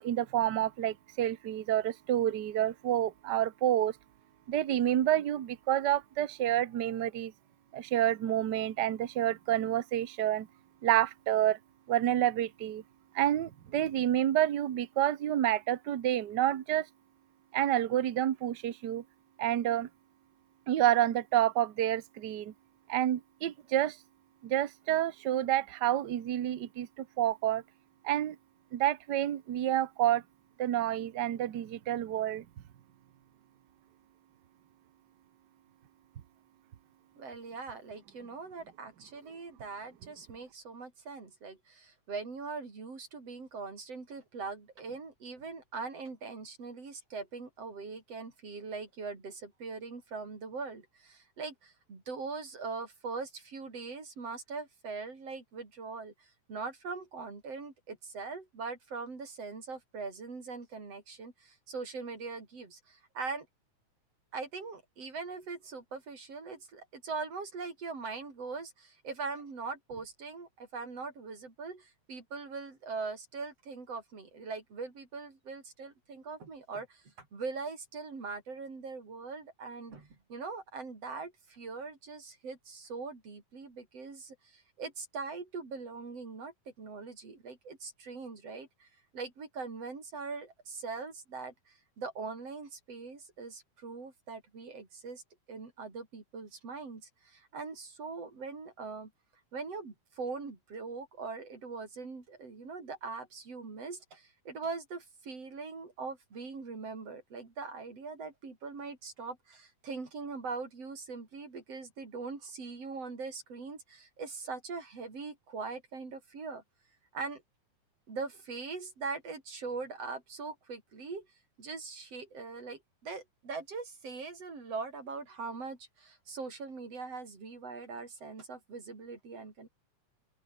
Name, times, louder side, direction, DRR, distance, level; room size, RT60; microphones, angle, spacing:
voice 1, 0.0-4.0 4.5-7.3 7.7-10.5 10.8-11.6 11.9-12.8 13.1-16.9 17.5-19.0 19.4-19.9 20.7-22.5 22.9-24.0 24.4-27.6 28.0-28.4 28.7-30.2 30.6-32.4, right 12 dB, 85° right, 0.9 m, -29 dB
voice 2, 37.2-63.5 64.3-88.9 89.1-95.2 95.5-99.1 99.5-116.6 117.1-117.4 118.1-121.3 121.6-129.7, right 4 dB, 50° right, 5.9 m, -41 dB
open air
omnidirectional pair, 3.5 m